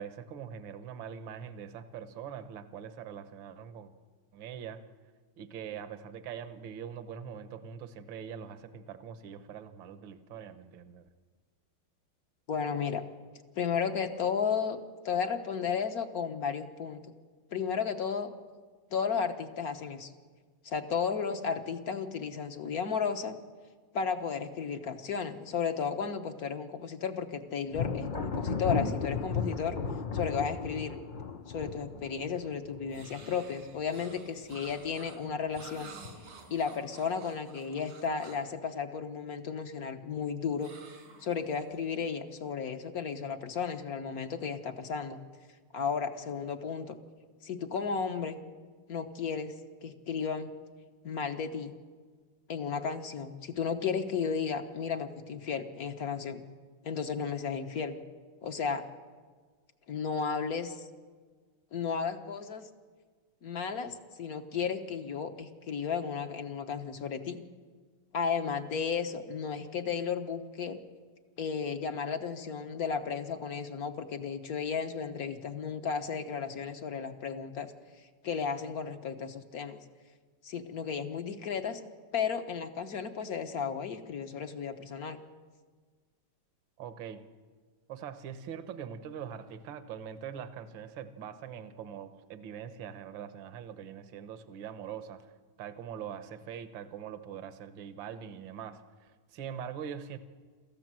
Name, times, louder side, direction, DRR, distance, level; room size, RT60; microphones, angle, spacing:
voice 1, 0.0-3.9 4.3-4.8 5.4-11.1 86.8-87.2 87.9-95.3 95.6-100.2, right 8 dB, 70° right, 10 dB, 1.7 m, -43 dB
voice 2, 12.5-13.0 13.5-14.8 15.0-17.1 17.5-18.3 18.9-20.1 20.6-23.4 23.9-29.8 30.1-31.0 31.5-35.9 36.5-40.7 41.2-45.2 45.7-47.0 47.4-48.4 48.9-49.5 49.8-50.5 51.0-51.7 52.5-56.4 56.8-57.9 58.4-58.8 59.9-60.9 61.7-62.7 63.4-67.4 68.1-70.8 71.4-77.7 78.2-79.8 80.4-81.8 82.1-85.2, left 6 dB, 50° left, 7 dB, 1.4 m, -34 dB
Thunder, 27.7-34.2 34.5-35.1 35.6-36.4, left 5 dB, 80° left, 0.4 m, -35 dB
sound 1, 32.9-38.5 40.6-41.8, right 4 dB, 85° right, 3.5 m, -52 dB
26.5 x 14.5 x 7.6 m, 1.5 s
omnidirectional pair, 2.3 m